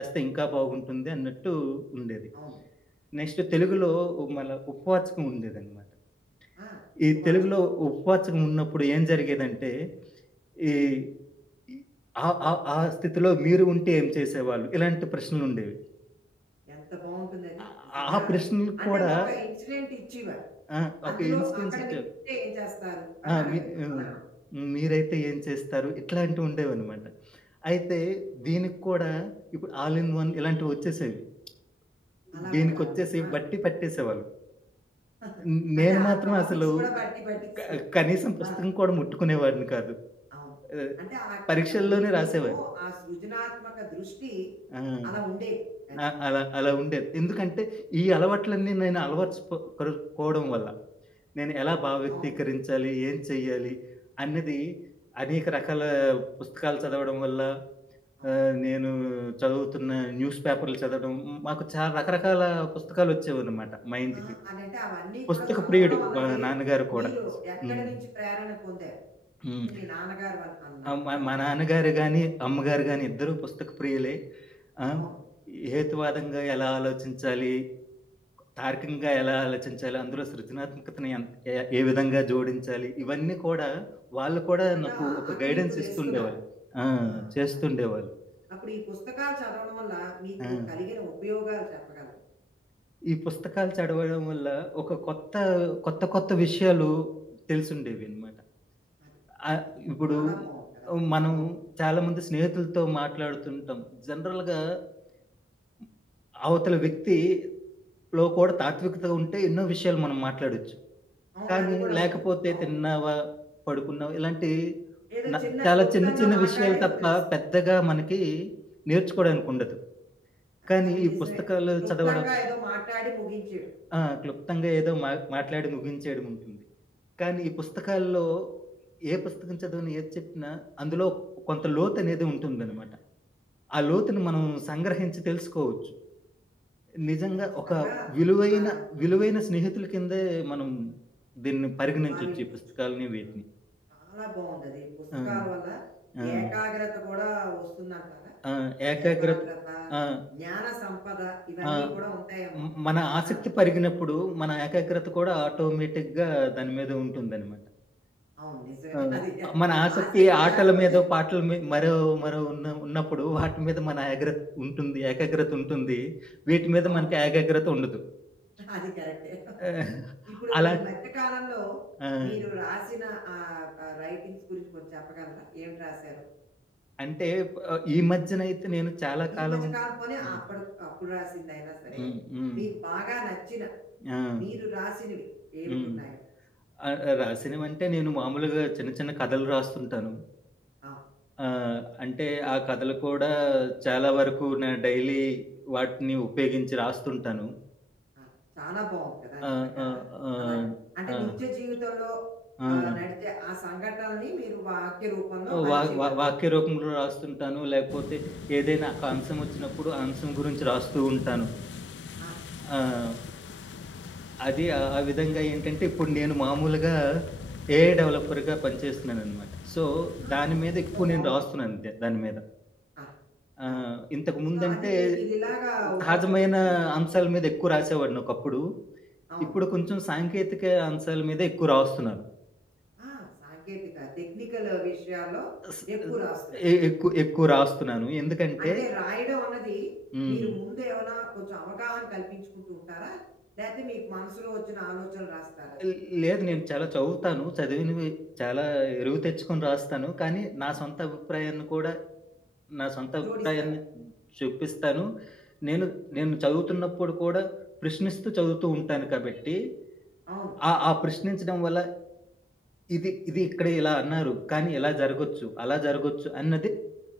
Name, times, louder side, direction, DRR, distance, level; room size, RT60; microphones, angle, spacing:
voice 1, 0.0-2.2 3.1-5.8 7.0-9.9 10.6-11.1 11.7-11.8 12.1-15.7 17.6-19.3 20.7-22.0 23.2-24.2 24.5-27.0 27.6-31.2 32.3-34.2 35.4-36.9 37.6-40.0 40.7-40.9 41.5-42.5 44.7-45.1 46.0-50.7 51.3-53.8 54.2-54.7 55.1-56.2 56.6-57.6 58.2-64.2 65.3-67.1 67.6-67.9 69.4-69.7 70.8-74.2 74.8-75.0 75.5-77.7 78.6-80.7 81.0-83.9 84.1-85.7 86.0-86.3 86.7-88.1 90.4-90.7 93.0-97.1 97.5-98.3 99.4-100.5 100.9-104.8 106.3-107.5 108.1-110.6 111.5-113.3 113.7-114.7 115.3-118.5 118.9-119.8 120.7-122.2 123.9-126.6 127.2-128.5 129.0-131.2 131.5-132.9 133.7-135.8 136.9-140.9 141.4-142.5 142.8-143.2 145.1-145.5 146.1-146.5 148.4-149.5 149.9-150.2 151.6-151.9 152.5-157.6 158.9-166.1 166.5-168.0 169.6-170.1 170.3-170.8 172.0-172.5 177.0-179.7 180.2-180.4 181.9-182.7 184.0-184.5 185.7-186.0 186.8-190.2 191.4-197.6 199.4-200.7 201.1-201.3 202.6-203.0 205.5-208.2 208.5-211.5 212.6-213.2 214.4-217.3 217.7-222.4 223.6-225.2 226.0-228.7 229.5-232.2 235.6-235.7 236.0-236.1 236.5-238.9 240.1-240.5 245.8-252.0 252.7-254.1 254.4-255.1 255.6-257.5 257.8-259.7 260.6-261.9 262.9-266.7, equal, 5° left, 6 dB, 0.8 m, -27 dB
voice 2, 16.7-17.7 18.0-18.4 18.8-20.4 21.0-21.9 22.3-24.2 28.4-28.6 32.3-33.4 35.2-35.3 35.8-37.4 38.4-38.6 40.3-40.5 41.0-44.5 45.0-45.6 45.9-46.1 52.1-52.3 58.2-58.3 64.1-66.5 66.9-68.9 69.6-71.5 74.9-75.2 84.7-86.3 87.0-87.3 88.5-92.1 99.0-99.1 100.1-100.9 101.3-101.5 111.3-112.7 115.1-117.1 119.2-119.4 120.8-123.7 137.7-138.1 138.5-138.8 142.1-142.4 143.9-145.8 146.2-148.3 148.9-149.9 150.3-152.6 153.2-153.4 158.4-159.5 159.9-160.6 160.9-161.0 166.8-167.1 168.7-169.7 170.3-171.8 172.2-176.2 179.3-182.1 182.5-183.7 184.4-185.2 185.5-186.2 190.8-191.0 191.6-191.7 198.2-198.3 198.6-200.1 200.4-200.6 200.9-202.2 202.7-206.1 212.2-212.4 213.0-213.1 220.2-220.6 220.9-221.4 223.0-223.1 223.6-223.8 224.6-226.8 229.3-229.5 233.0-235.5 235.9-236.6 238.6-239.9 240.3-243.2 243.6-245.8 253.2-253.7 260.3-260.5, right 1 dB, 50° right, -5 dB, 2.0 m, -34 dB
sound 1, 207.9-221.2, left 4 dB, 75° left, 0.4 m, -40 dB
14.5 x 9.8 x 2.3 m, 0.82 s
head